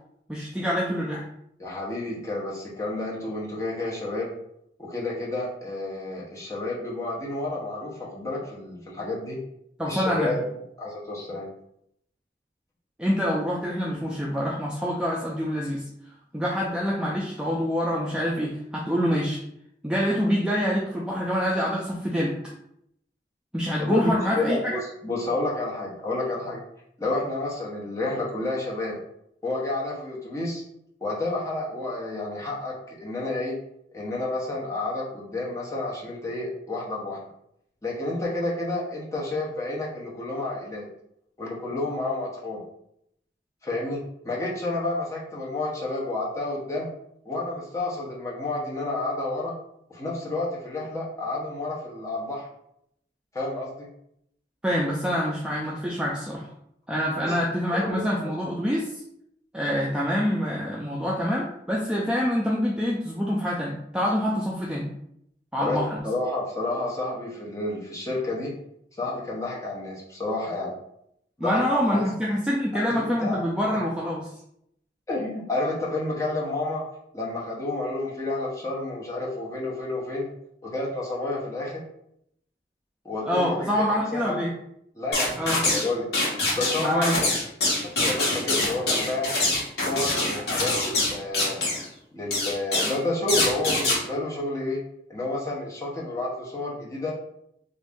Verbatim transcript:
مش تيجي عليّا كل الرحلة. يا حبيبي الك بس الكلام ده أنتم أنتم كده، كده شباب، وكده، كده آآ الشباب بيبقوا قاعدين ورا معروفة خُد بالك في ال في الحاجات دي، طب صَلّي على النبي. الشباب عليه الصلاة والسلام. أنت لو رُحت رحلة مش مشرف بقى، رايح مع أصحابك كده وعايز تقضّي يوم لذيذ، وجه حد قال لك معلش تقعدوا ورا ومش عارف إيه، هتقول له ماشي، جه لقيته بيك جاي عليك في البحر كمان عايز يقعدك صف تالت، مش هتجُمحر معاه في أي المشكلة حاجة؟ بُص، بُص هاقول لك على حاجة، هاقول لك على حاجة، لو إحنا مثلًا الرحلة كلّها شباب وهو جه عليّا في الأوتوبيس وقتها بقى حلق و يعني حقك إن أنا إيه، إن أنا مثلًا أقعّدك قدّام مثلًا عشان أنت إيه، واحدة بواحدة. لكن أنت كده، كده أنت شايف بعينك إن كلّهم عائلات وإن كلّهم معاهم أطفال، فاهمني؟ ما جيتش أنا بقى مسكت مجموعة شباب وقعدتها قدّام وأنا مستقصد المجموعة دي إن أنا أقعّدها ورا وفي نفس الوقت في الرحلة أقعّدهم ورا في ال على البحر، فاهم قصدي؟ فاهم، بس أنا مش معاك ما اتفقش معاك الصراحة. أنا فأنا أتّفق معاك مثلًا في موضوع الأوتوبيس آآ تمام، الموضوع تمام، بس فاهم أنت ممكن ت إيه، تضبطهم في حاجة تانية، تقعّدهم حتى صف تاني على بص- البحر مثلًا. بصراحة بصراحة صاحبي في ال- في الشركة دي، صاحبي كان ضحك على الناس بصراحة يعني، ما ضحك أنا آه، على ما أنا الناس. حس حسّيت من عارف كلامك فاهم أنت انت بتبرر وخلاص. عارف انت فيلم كلم ماما لما خدوهم قالوا لهم في رحلة في شرم ومش عارف وفين وفين وفين وطلعت نصبايا في الآخر وودوهم آه، صاحبك مكان عمل كده والّا ساحة. إيه؟ لا يا عم مش آه، الدرجة دي، بس هو ما فعلا عملش. بس الراجل ما كدبش، هو كان باعت صور وحاجات لل لل ده ده شغل، هو بالنسبة له شغل ايه؟ ان هو مثلا الشاطئ بيبعت له صور جديدة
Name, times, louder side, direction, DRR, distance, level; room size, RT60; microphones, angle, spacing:
voice 1, 0.3-1.2 9.8-10.3 13.0-15.8 16.3-19.4 19.8-22.3 23.5-24.8 54.6-56.5 56.9-59.0 59.5-64.9 65.5-66.0 71.4-74.3 83.2-84.5 85.4-85.6 86.8-87.2, equal, 5° right, -4 dB, 0.3 m, -26 dB
voice 2, 1.6-4.3 4.8-9.4 9.9-10.4 10.8-11.5 23.8-26.6 27.0-29.0 29.4-30.6 31.0-33.5 33.9-37.2 37.8-40.9 41.4-42.6 43.6-46.9 47.3-49.5 49.9-52.5 53.3-53.9 57.2-57.4 57.7-58.3 65.6-65.8 66.0-68.5 69.0-70.7 71.4-72.0 73.2-73.8 75.1-76.8 77.1-80.3 80.6-81.8 83.0-83.7 84.1-84.4 84.9-86.1 86.5-87.3 87.9-89.3 89.8-91.7 92.1-94.8 95.1-97.1, left 2 dB, 15° left, -4 dB, 0.8 m, -30 dB
sound 1, 85.1-85.9 86.1-91.9 92.3-93.0 93.3-94.0, left 2 dB, 65° left, 1.1 m, -24 dB
3.1 x 2.5 x 3.5 m, 0.74 s
head